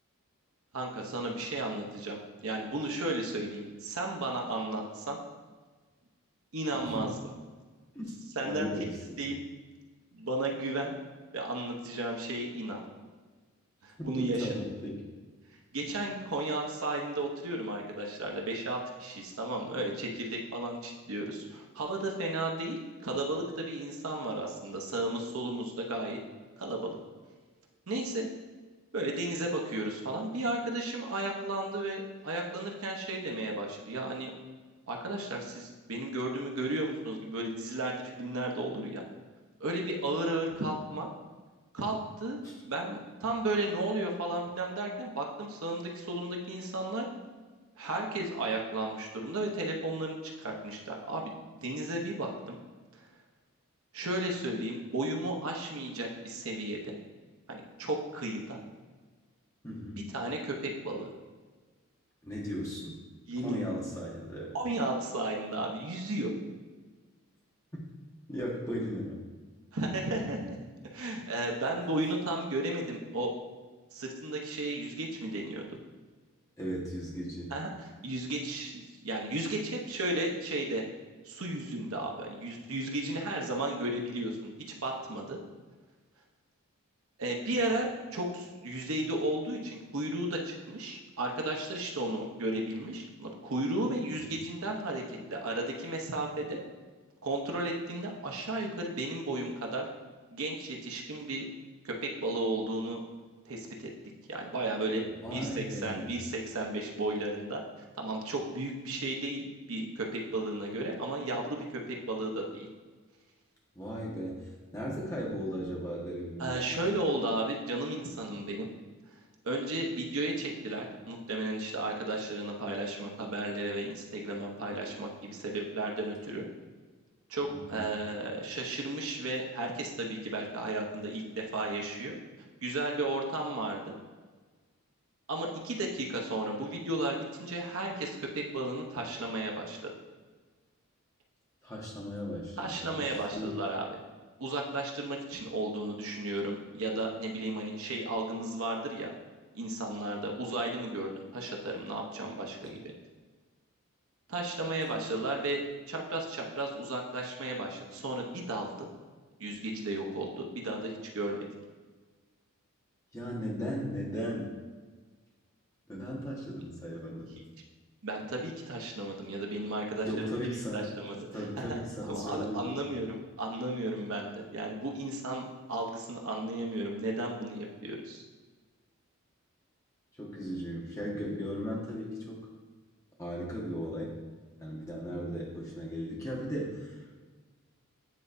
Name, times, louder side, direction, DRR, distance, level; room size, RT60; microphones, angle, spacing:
voice 1, 0.7-5.2 6.5-7.1 8.4-8.7 9.2-9.4 10.1-11.0 11.3-12.8 13.8-14.5 15.7-26.2 26.6-27.0 27.9-28.3 28.9-34.3 34.9-39.0 39.6-41.1 41.7-47.1 47.8-51.4 51.6-52.6 52.9-53.0 53.9-57.0 57.5-58.6 60.1-61.1 63.3-63.6 64.5-66.3 69.7-70.6 70.9-73.3 73.9-75.8 77.5-80.8 81.2-84.5 84.8-85.4 87.2-95.0 95.3-96.6 97.2-99.8 100.3-101.5 101.8-103.0 103.5-103.9 104.3-107.6 107.9-111.6 111.9-112.7 116.4-118.7 119.4-126.5 127.3-132.2 132.6-133.9 135.3-139.9 142.6-143.8 144.4-149.1 149.5-152.8 154.3-155.6 155.9-158.9 159.4-161.5 168.0-178.2, right 2 dB, 75° right, 1 dB, 0.9 m, -34 dB
voice 2, 6.8-7.1 7.9-8.1 8.5-9.2 14.0-15.0 42.4-42.5 59.6-60.1 62.2-63.0 63.4-64.6 67.7-67.8 68.3-69.2 76.6-77.5 105.2-106.2 113.7-116.8 127.5-127.9 141.6-143.5 152.6-152.8 154.9-155.0 163.1-164.6 165.9-167.4 170.0-170.9 171.3-172.8 180.2-182.5 183.2-184.2 184.6-187.1, equal, 15° left, -4 dB, 1.1 m, -37 dB
9.2 x 3.9 x 2.6 m, 1.4 s
head